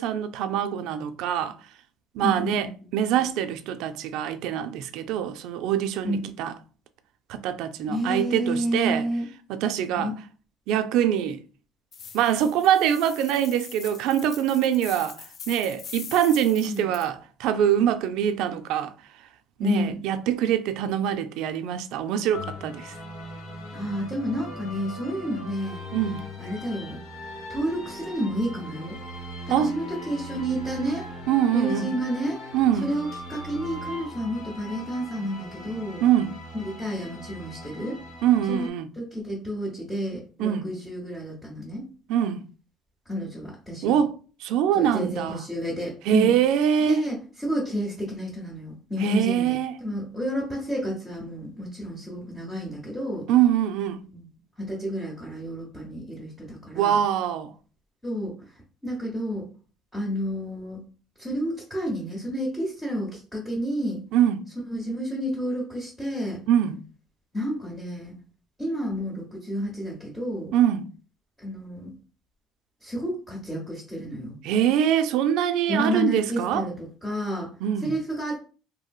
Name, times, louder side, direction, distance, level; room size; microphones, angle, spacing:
voice 1, 0.0-1.6 2.1-6.5 7.3-9.1 9.5-10.1 10.7-11.4 12.1-18.9 19.6-22.9 25.9-26.2 29.5-29.8 31.3-31.9 32.5-32.9 36.0-36.3 38.2-38.9 40.4-40.7 42.1-42.4 43.8-45.4 46.1-47.0 49.0-49.8 53.3-54.0 56.7-57.5 64.1-64.4 66.5-66.8 70.5-70.9 74.4-76.7 77.6-78.0, right 10 dB, 70° right, 0.3 m, -24 dB
voice 2, 2.2-2.7 6.0-6.3 7.9-9.3 10.0-10.1 16.7-16.9 19.6-20.0 23.7-25.8 26.4-27.0 27.5-29.0 29.5-31.0 31.5-32.4 32.8-36.0 36.5-38.0 38.5-38.7 39.0-41.9 43.1-43.9 44.7-46.3 46.9-53.2 54.1-54.2 54.6-57.0 58.0-58.3 58.8-59.5 59.9-60.8 61.2-64.0 64.7-66.4 67.3-68.1 68.6-70.5 71.4-71.9 72.8-74.4 75.7-77.5 77.8-78.4, equal, 10° left, 0.8 m, -30 dB
sound 1, 11.9-17.1, left 6 dB, 45° left, 0.4 m, -42 dB
sound 2, 22.3-38.7, equal, 90° left, 1.1 m, -39 dB
3.0 x 2.6 x 2.3 m
cardioid pair, 140°, 0 cm